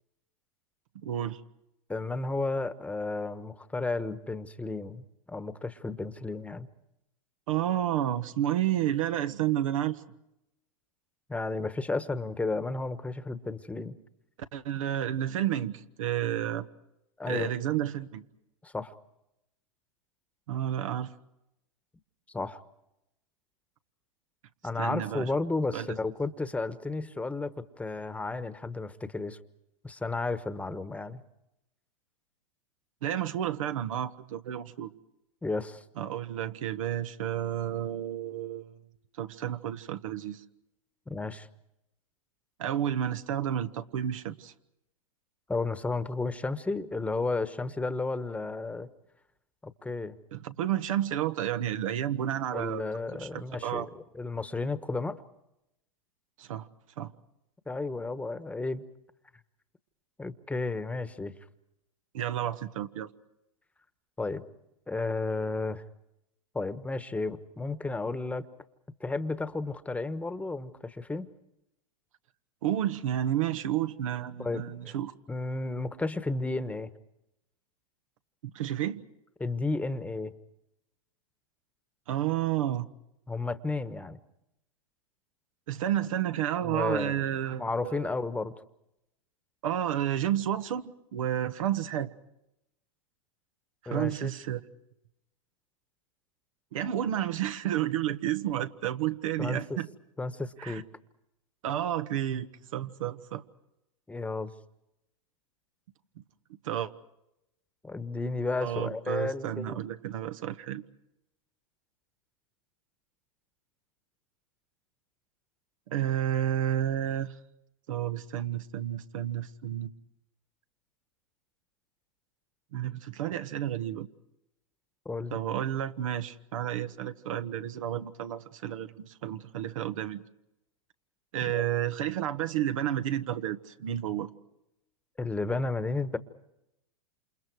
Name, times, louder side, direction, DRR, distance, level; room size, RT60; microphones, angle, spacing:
voice 1, 1.0-1.4 7.5-10.0 14.5-16.7 17.3-18.2 20.5-21.1 24.8-25.3 25.7-25.9 33.0-34.9 36.0-38.8 39.2-40.4 42.6-44.5 50.3-52.8 53.1-53.9 56.4-56.7 57.0-57.1 62.1-63.1 72.6-75.1 78.4-79.0 82.1-82.9 85.7-88.1 89.6-92.1 93.8-94.6 96.7-99.9 100.6-100.8 101.6-102.5 102.7-103.4 106.6-106.9 108.6-110.8 115.9-117.4 117.9-119.9 122.7-124.1 125.3-130.2 131.3-134.3, right 11 dB, 70° right, 11 dB, 1.4 m, -31 dB
voice 2, 1.9-6.7 11.3-14.0 17.2-17.5 18.6-18.9 22.3-22.6 24.6-27.5 27.8-29.4 29.8-31.2 35.4-35.8 41.1-41.5 45.5-48.9 49.6-50.2 52.5-53.9 54.1-55.2 57.7-58.8 60.2-61.3 64.2-64.4 64.9-65.8 66.5-68.4 69.0-71.3 74.4-74.9 75.3-76.9 79.4-80.3 83.3-84.2 86.6-87.1 87.5-88.5 93.9-94.3 99.4-99.6 100.2-100.8 104.1-104.5 107.8-109.8 125.0-125.4 131.5-131.6 135.2-136.2, left 3 dB, 10° left, 12 dB, 1.3 m, -32 dB
28.5 x 28.0 x 4.7 m, 0.87 s
hypercardioid pair, 110°, 18 cm